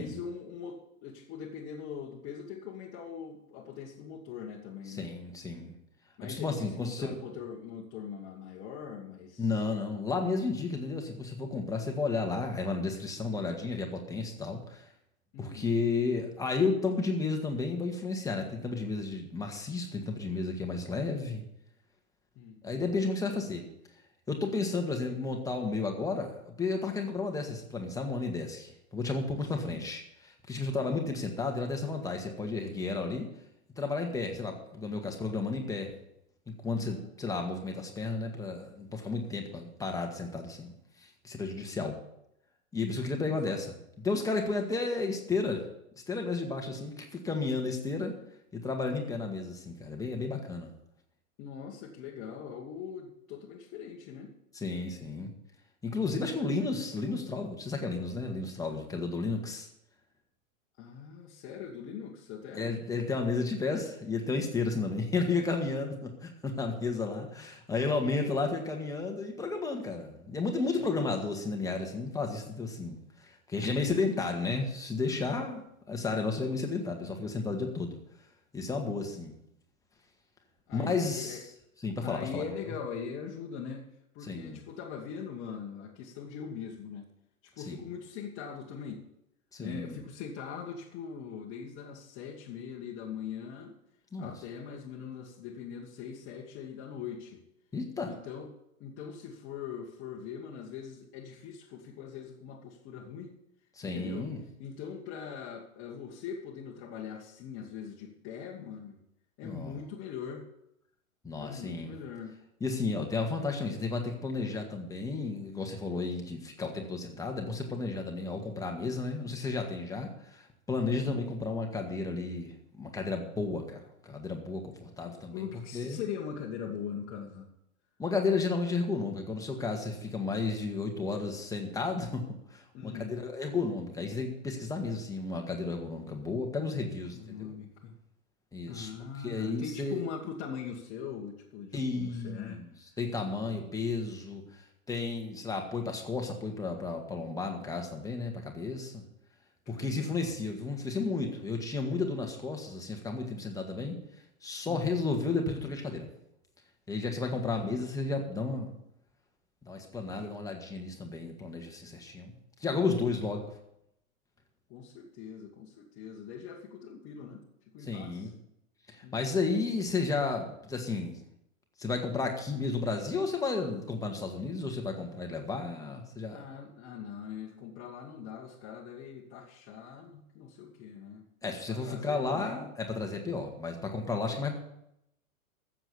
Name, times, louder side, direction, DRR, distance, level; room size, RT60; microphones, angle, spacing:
voice 1, 0.0-5.2 6.2-9.5 15.3-15.7 22.3-22.6 29.7-29.8 36.8-37.1 43.2-43.4 51.4-54.3 60.8-62.7 70.8-71.1 80.7-81.4 82.0-83.9 84.1-87.1 87.4-89.0 89.6-93.8 94.2-97.4 98.0-98.5 98.8-103.3 103.8-104.3 104.6-109.0 109.4-110.5 111.4-112.4 125.0-127.5 132.7-133.1 136.8-138.0 138.7-143.0 143.2-143.7 149.7-150.3 154.6-154.9 157.2-157.4 160.1-160.4 162.7-163.2 164.7-167.4 167.7-168.3 169.0-169.5 176.3-181.3 181.7-182.7, left 7 dB, 30° left, -3 dB, 1.6 m, -42 dB
voice 2, 4.9-5.7 6.2-7.2 9.4-14.8 15.4-21.4 22.6-23.7 24.3-33.3 33.8-35.9 36.5-40.7 41.0-42.0 42.7-45.7 46.1-48.1 48.5-50.7 54.5-55.3 55.8-59.7 62.5-75.6 75.9-78.0 78.5-79.3 80.7-81.4 81.8-82.5 84.2-84.6 87.7-87.8 89.5-90.0 94.1-94.3 97.7-98.1 103.8-104.4 109.4-109.8 111.2-111.9 112.6-125.5 125.7-126.0 128.0-137.5 138.5-138.9 139.2-140.0 141.7-142.7 143.0-144.6 144.9-149.1 149.7-154.0 154.4-156.1 156.9-158.7 159.6-162.3 162.6-163.5 167.8-168.3 168.9-171.2 171.8-176.4 181.4-184.5, left 3 dB, 10° left, 2 dB, 1.9 m, -33 dB
14.0 x 7.6 x 7.0 m, 0.80 s
figure-of-eight pair, 110°, 42 cm